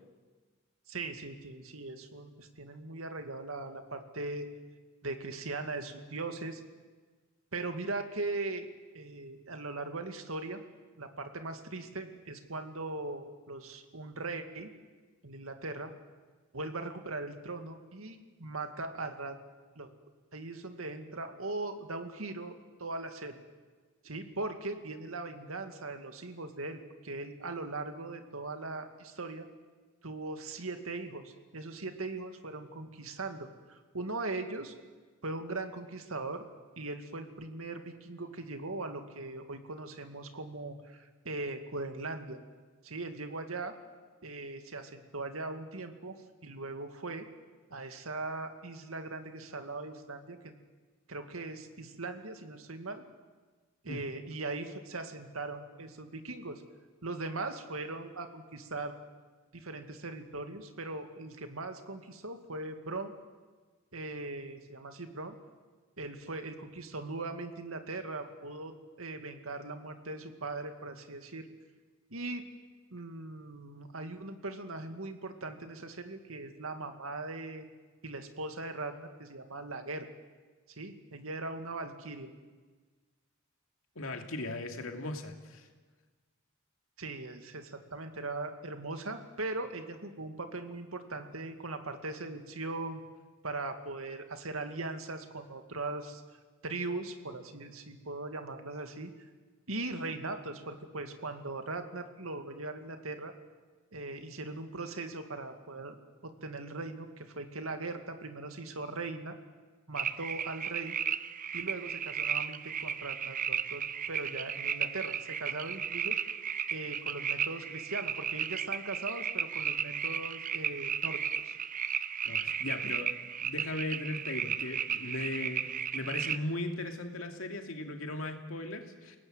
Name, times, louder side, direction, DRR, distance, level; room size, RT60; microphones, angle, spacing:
voice 1, 0.9-4.5 5.0-6.6 7.5-8.7 8.9-10.6 11.0-14.7 15.2-15.9 16.5-19.4 19.8-19.9 20.3-23.4 24.0-29.5 30.0-34.7 35.2-36.5 36.8-42.4 42.8-43.7 44.2-46.2 46.4-47.3 47.7-50.5 51.1-53.0 53.8-56.6 57.0-58.9 59.5-63.1 63.9-65.4 66.0-71.5 72.1-72.4 72.9-77.6 78.0-80.1 80.7-82.3 87.0-93.0 93.4-96.2 96.6-99.1 99.7-103.3 103.9-106.0 106.2-109.4 109.9-111.0 111.5-116.2 116.7-121.6, right 2 dB, 75° right, 7 dB, 2.2 m, -39 dB
voice 2, 84.0-85.7 122.2-123.1 123.4-129.2, left 2 dB, 70° left, 4 dB, 2.5 m, -38 dB
sound 1, 110.0-126.4, right 8 dB, 40° right, 0.7 m, -34 dB
29.0 x 18.0 x 7.9 m, 1.4 s
head